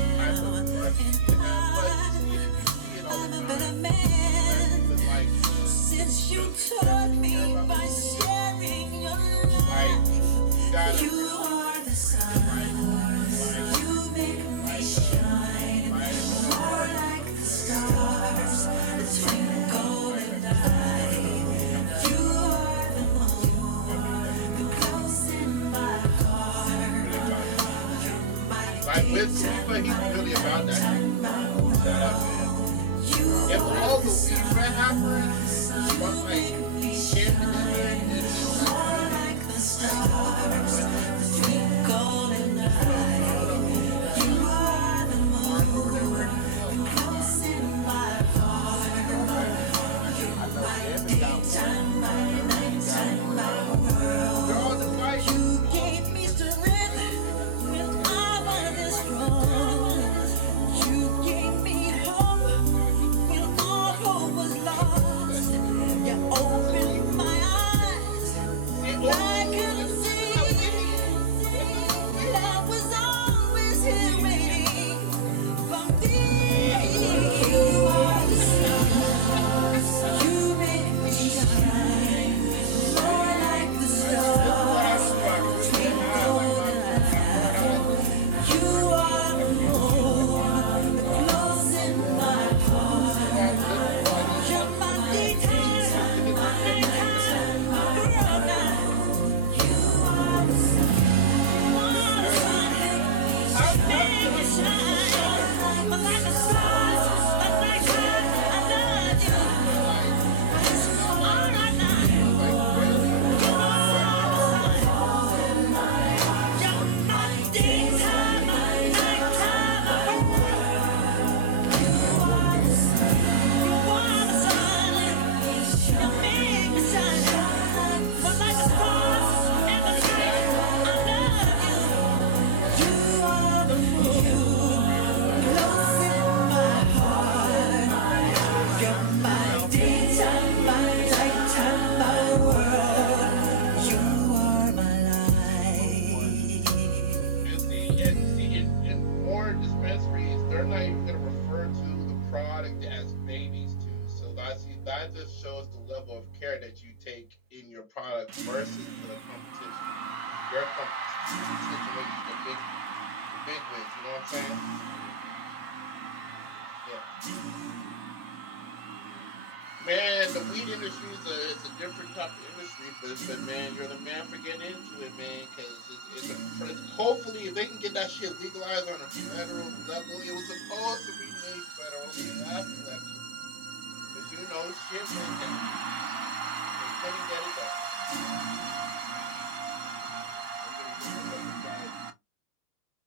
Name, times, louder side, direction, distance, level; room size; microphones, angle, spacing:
voice 1, 0.2-3.7 4.5-6.0 6.4-6.9 7.3-7.8 8.1-8.3 9.7-10.0 10.6-12.7 13.3-13.6 14.6-15.4 15.9-16.9 17.2-17.7 19.2-20.4 21.0-21.8 22.3-22.4 23.2-23.3 23.9-24.9 26.8-27.5 28.8-30.8 31.8-32.5 33.5-35.3 36.0-36.4 37.1-39.3 39.8-40.0 40.6-41.6 42.9-44.9 45.4-46.3 46.6-47.7 48.1-48.2 49.1-49.5 54.5-55.4 55.6-56.5 56.8-57.3 57.6-60.3 62.4-64.0 64.7-64.8 65.3-65.7 66.5-66.6 66.9-67.0 67.3-67.4 67.8-68.0 68.8-71.0 71.5-72.6 73.8-74.8 75.1-76.1 78.5-78.7 79.3-79.4 83.0-87.8 88.7-91.2 93.0-96.3 96.6-97.0 101.9-105.7 106.1-106.5 106.8-107.9 108.3-108.4 109.0-110.1 110.7-113.2 114.2-114.4 115.9-116.2 120.4-120.6 122.0-122.1 126.1-126.3 129.9-130.4 130.7-131.2 131.6-131.9 132.6-133.2 133.7-134.0 134.9-135.5 136.3-137.4 138.1-138.2 139.4-139.6 142.9-143.1 147.4-152.0 152.3-157.2 157.5-159.9 160.5-160.9 161.2-161.3 161.7-162.6 163.5-164.5 166.9-167.0 169.8-176.2 176.6-182.1 182.4-183.0 184.1-185.7 186.7-187.7 191.3-191.4, left 3 dB, 15° left, 0.7 m, -36 dB
voice 2, 17.5-18.0 33.2-34.0 49.0-49.6 50.4-51.9 52.3-53.5 54.4-55.1 76.9-77.6 78.6-80.1 80.5-81.2 91.7-94.1 97.4-100.9 112.4-113.2 113.6-119.2 120.3-120.8 121.6-124.8 138.2-141.6 142.1-144.4 145.5-146.7 147.4-147.8 164.9-165.4 190.6-191.9, left 7 dB, 55° left, 0.8 m, -38 dB
voice 3, 63.7-64.1 69.2-69.3 72.9-73.3 76.3-76.6 76.9-77.0 77.4-78.4 78.7-78.8 79.5-79.7 80.2-80.5 83.0-83.6 84.1-84.8 85.2-85.3 85.8-86.0 88.5-89.2 90.0-90.3 90.5-90.6 91.2-91.5 92.2-92.4 94.5-94.6 95.1-95.3 95.6-95.8 96.7-97.3 97.7-98.0 100.1-100.4 101.5-102.9 103.9-104.3 104.6-105.7 106.0-106.2 106.6-107.0 107.2-109.1 110.6-110.8 111.2-111.7 113.2-114.6 115.1-115.2 115.6-116.2 116.6-116.7 117.1-117.2 117.5-118.6 118.9-120.5 121.7-122.5 123.0-123.1 123.5-125.1 126.2-126.6 127.0-127.5 127.8-127.9 128.2-128.5 128.8-129.2 129.6-130.3 130.8-131.3 131.6-131.8 132.7-133.6 134.0-134.2 135.4-138.7 139.3-139.4 140.2-141.3 141.5-143.1 143.8-143.9 144.6-144.7, right 6 dB, 40° right, 0.7 m, -23 dB
2.7 x 2.7 x 2.8 m
hypercardioid pair, 145°, 48 cm